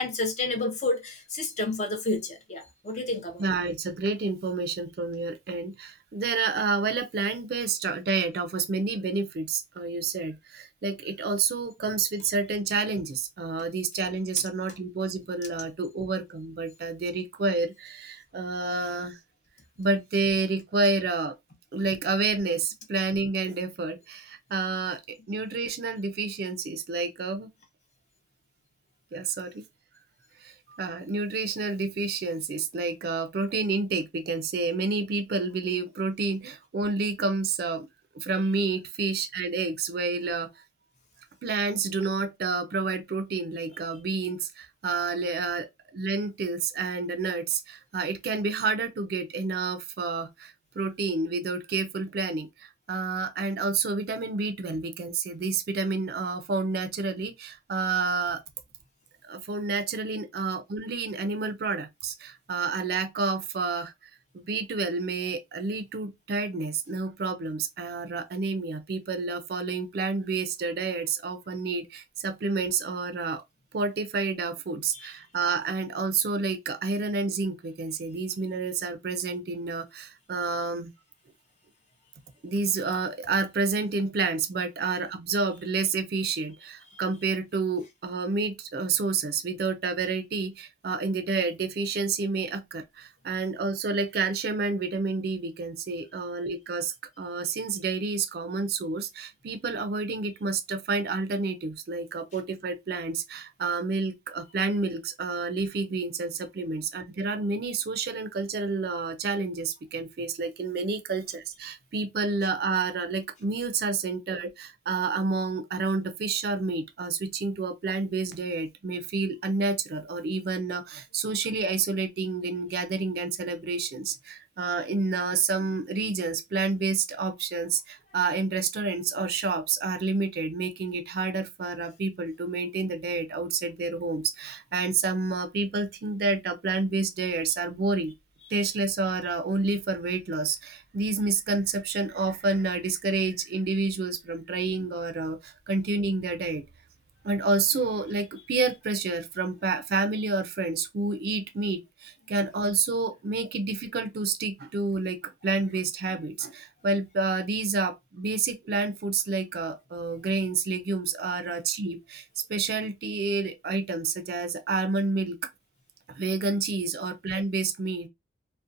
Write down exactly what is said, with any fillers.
and sustainable food system for the future. Yeah, what do you think about Yeah, it? it's a great information from your end. There are, uh, while a plant-based uh, diet offers many benefits, uh, you said, like it also comes with certain challenges. Uh, these challenges are not impossible uh, to overcome, but uh, they require, uh, but they require uh, like awareness, planning, and effort. Uh, nutritional deficiencies, like uh, yeah, sorry uh, nutritional deficiencies like uh, protein intake, we can say many people believe protein only comes uh, from meat, fish, and eggs, while uh, plants do not uh, provide protein like uh, beans, uh, le- uh, lentils, and nuts. Uh, it can be harder to get enough uh, protein without careful planning. Uh, and also vitamin B twelve, we can say this vitamin uh, found naturally uh, found naturally in, uh, only in animal products. Uh, a lack of uh, B twelve may lead to tiredness, nerve problems, or uh, anemia. People uh, following plant based diets often need supplements or uh, fortified uh, foods. Uh, and also, like iron and zinc, we can say these minerals are present in. Uh, um, these uh, are present in plants but are absorbed less efficient compared to uh, meat uh, sources. Without a variety uh, in the diet, deficiency may occur. And also, like calcium and vitamin D, we can say, uh, like uh, sc- uh, since dairy is common source, people avoiding it must uh, find alternatives like uh, fortified plants, uh, milk, uh, plant milks, uh, leafy greens, and supplements. And there are many social and cultural uh, challenges we can face, like in many cultures people uh, are uh, like meals are centered uh, among around the fish or meat. Uh, switching to a plant-based diet may feel unnatural or even uh, socially isolating in gathering and celebrations. Uh, in uh, some regions, plant-based options uh, in restaurants or shops are limited, making it harder for uh, people to maintain the diet outside their homes. And some uh, people think that uh, plant-based diets are boring, tasteless, or uh, only for weight loss. These misconceptions often uh, discourage individuals from trying or uh, continuing their diet. And also, like peer pressure from pa- family or friends who eat meat can also make it difficult to stick to like plant-based habits. While uh, these uh, basic plant foods like uh, uh, grains, legumes are uh, cheap, specialty items such as almond milk, vegan cheese, or plant-based meat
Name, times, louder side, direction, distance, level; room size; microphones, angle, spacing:
voice 1, 0.0-3.4, left 2 dB, 35° left, 0.5 m, -30 dB
voice 2, 3.4-19.2 19.8-21.4 21.7-27.5 29.1-29.6 30.4-37.9 38.1-40.5 41.4-58.4 59.2-63.9 64.3-73.4 73.7-80.9 82.4-138.1 138.5-146.6 147.2-162.2 162.5-165.4 166.1-168.1, right 4 dB, 50° right, 0.4 m, -29 dB
2.5 x 2.1 x 2.5 m
head